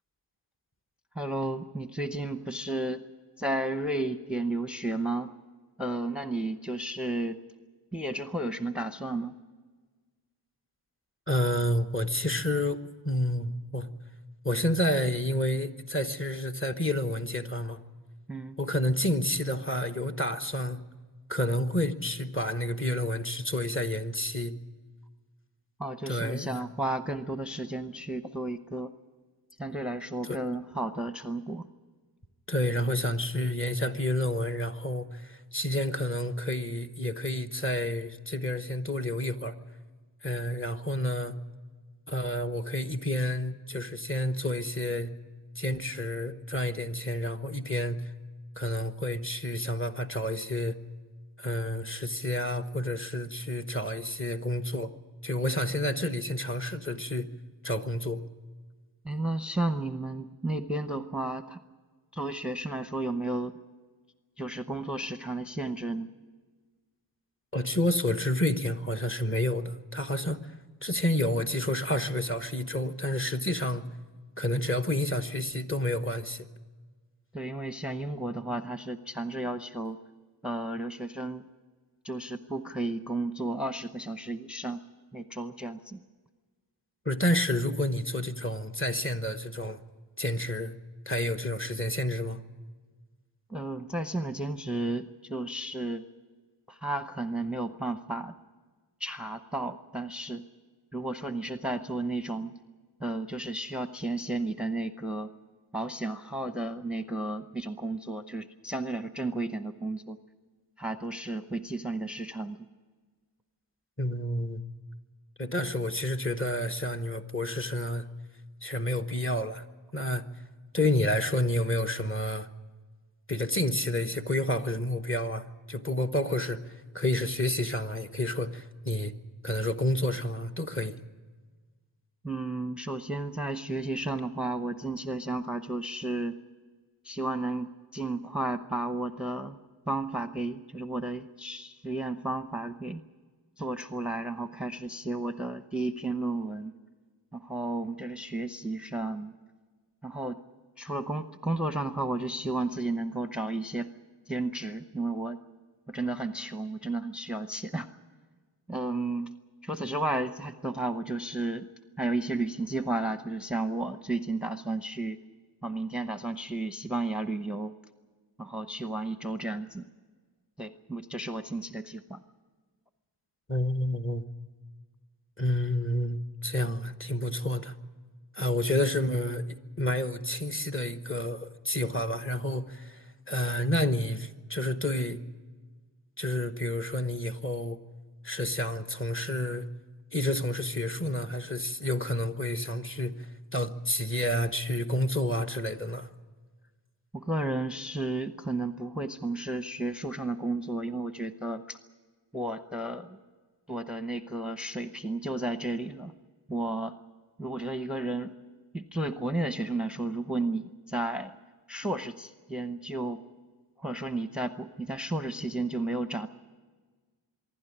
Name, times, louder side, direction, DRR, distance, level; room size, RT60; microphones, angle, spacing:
voice 1, 1.1-3.1 3.4-5.3 5.8-7.4 7.9-9.3 18.3-18.6 25.8-28.9 29.6-31.7 59.0-61.6 62.1-63.6 64.4-66.1 77.3-80.0 80.4-81.5 82.0-84.8 85.1-86.0 93.5-96.1 96.7-98.3 99.0-100.4 100.9-102.5 103.0-105.3 105.7-110.2 110.8-112.6 132.2-136.4 137.0-139.6 139.9-143.0 143.6-146.7 147.3-149.3 150.0-150.4 150.8-153.9 154.3-155.4 155.9-157.9 158.7-159.3 159.6-161.7 162.0-165.2 165.6-167.7 168.4-169.8 170.6-172.2 197.1-201.8 202.3-203.2 203.7-206.1 206.5-206.9 207.4-208.3 208.7-211.3 211.7-213.2 213.8-216.3, right 2 dB, ahead, 10 dB, 0.8 m, -33 dB
voice 2, 11.3-13.9 14.4-17.8 18.6-20.8 21.3-24.5 26.1-26.5 30.2-30.4 32.5-39.5 40.2-41.4 42.1-45.1 45.6-48.0 48.6-50.8 51.4-54.9 55.2-57.3 57.6-58.2 67.5-70.5 70.8-73.8 74.4-76.5 87.0-89.8 90.2-90.7 91.1-92.4 114.0-114.6 115.4-118.1 118.6-119.6 119.9-120.2 120.7-122.5 123.3-129.1 129.4-130.9 173.5-174.2 175.4-177.7 178.3-179.5 179.8-185.2 186.2-187.8 188.2-189.7 190.1-196.1, left 1 dB, 25° left, 6 dB, 1.2 m, -29 dB
25.0 x 11.5 x 10.0 m, 1.4 s
wide cardioid pair, 45°, 47 cm